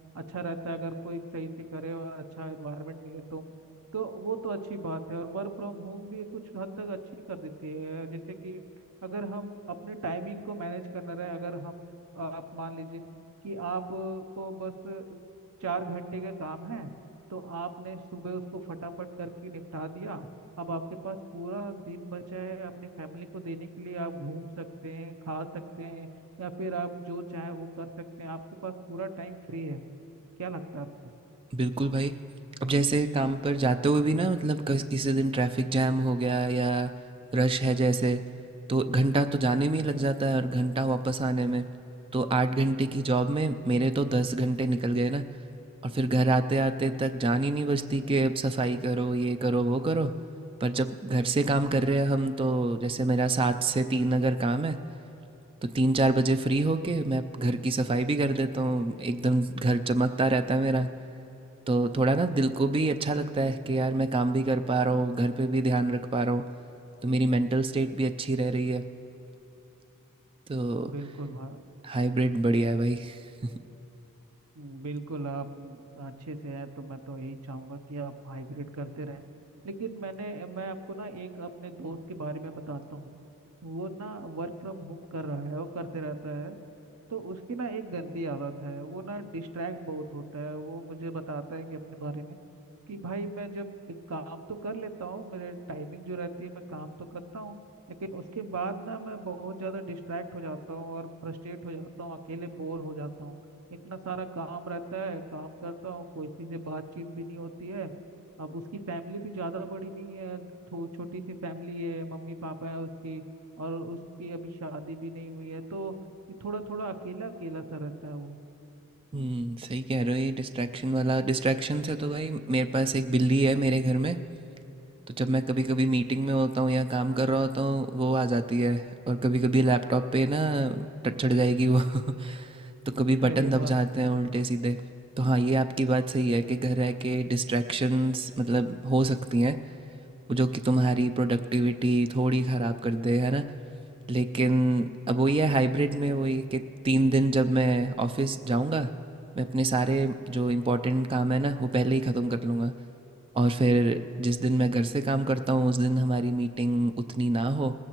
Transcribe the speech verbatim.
अच्छा रहता है, अगर कोई सही से करे और अच्छा इन्वायरमेंट मिले तो तो वो तो अच्छी बात है। और वर्क फ्रॉम होम भी कुछ हद तक अच्छी कर देती है, जैसे कि अगर हम अपने टाइमिंग को मैनेज करना रहे, अगर हम आप मान लीजिए कि आपको बस चार घंटे का काम है, तो आपने सुबह उसको फटाफट करके निपटा दिया। अब आपके पास पूरा दिन बचा है अपनी फैमिली को देने के लिए, आप घूम सकते हैं, खा सकते हैं, या फिर आप जो चाहें वो कर सकते हैं, आपके पास पूरा टाइम फ्री है। क्या लगता है आपको? बिल्कुल भाई। अब जैसे काम पर जाते हुए भी ना, मतलब कस- किसी दिन ट्रैफिक जैम हो गया या रश है जैसे, तो घंटा तो जाने में ही लग जाता है और घंटा वापस आने में। तो आठ घंटे की जॉब में मेरे तो दस घंटे निकल गए ना। और फिर घर आते आते तक जान ही नहीं बचती कि अब सफाई करो, ये करो, वो करो। पर जब घर से काम कर रहे हैं हम, तो जैसे मेरा सात से तीन अगर काम है, तो तीन चार बजे फ्री होके मैं घर की सफाई भी कर देता हूँ, एकदम घर चमकता रहता है मेरा। तो थोड़ा ना दिल को भी अच्छा लगता है कि यार मैं काम भी कर पा रहा हूँ, घर पे भी ध्यान रख पा रहा हूँ, तो मेरी मेंटल स्टेट भी अच्छी रह रही है। तो बिल्कुल भाई। हाइब्रिड बढ़िया है भाई। बिल्कुल, आप अच्छे से हैं तो मैं तो यही चाहूँगा कि आप हाइब्रिड करते रहें। लेकिन मैंने मैं आपको ना एक अपने दोस्त के बारे में बताता हूँ। वो ना वर्क फ्रॉम होम कर रहा है, वो करते रहता है। तो उसकी ना एक गंदी आदत है, वो ना डिस्ट्रैक्ट बहुत होता है। वो मुझे बताता है कि अपने बारे में कि भाई मैं जब काम तो कर लेता हूँ, मेरे टाइमिंग जो रहती है मैं काम तो करता हूँ, लेकिन उसके बाद ना मैं बहुत ज़्यादा डिस्ट्रैक्ट हो जाता हूँ और फ्रस्ट्रेट हो जाता हूँ, अकेले बोर हो जाता हूँ। इतना सारा काम रहता है, काम करता हूँ, कोई किसी से बातचीत भी नहीं होती है। अब उसकी फैमिली भी ज़्यादा बड़ी नहीं है, थो छोटी सी फैमिली है, मम्मी पापा है उसकी, और उसकी अभी शादी भी नहीं हुई है। तो थोड़ा थोड़ा अकेला अकेला सा रहता है वो। हम्म, सही कह रहे हो। ये डिस्ट्रैक्शन वाला, डिस्ट्रैक्शन से तो भाई मेरे पास एक बिल्ली है मेरे घर में। तो जब मैं कभी कभी मीटिंग में होता हूँ या काम कर रहा होता हूँ, वो आ जाती है। और कभी कभी लैपटॉप पे ना टच चढ़ जाएगी वो तो कभी बटन सही दब बात है। जाते हैं उल्टे सीधे। तो हाँ, ये आपकी बात सही है कि घर रह के डिस्ट्रैक्शंस मतलब हो सकती हैं, जो कि तुम्हारी प्रोडक्टिविटी थोड़ी ख़राब कर दे, है ना। लेकिन अब वही है हाइब्रिड में, वही कि तीन दिन जब मैं ऑफिस जाऊंगा, मैं अपने सारे जो इम्पोर्टेंट काम है ना वो पहले ही ख़त्म कर लूँगा। और फिर जिस दिन मैं घर से काम करता हूँ, उस दिन हमारी मीटिंग उतनी ना हो,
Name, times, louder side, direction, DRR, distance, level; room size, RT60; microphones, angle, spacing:
voice 1, 0.1-3.4 3.9-7.0 7.3-8.6 9.0-11.9 12.2-13.0 13.4-15.2 15.6-16.9 17.3-20.3 20.6-26.1 26.4-29.8 30.4-30.9 70.7-71.6 74.6-79.2 79.6-83.2 83.6-86.6 87.1-92.4 92.9-97.6 98.0-103.4 103.7-107.9 108.4-113.2 113.6-115.9 116.4-118.4 133.2-133.8, right 2 dB, 90° right, 9 dB, 0.8 m, -37 dB
voice 2, 31.5-32.1 32.6-36.9 37.3-38.2 38.7-41.7 42.1-45.2 45.8-50.1 50.6-54.8 55.6-60.9 61.7-66.4 67.0-68.8 70.5-70.9 71.8-73.2 119.1-124.2 125.1-134.8 135.2-139.6 140.3-143.4 144.1-148.9 149.3-152.7 153.3-157.7, right 2 dB, 25° right, 10 dB, 0.4 m, -26 dB
19.0 x 16.0 x 3.0 m, 3.0 s
head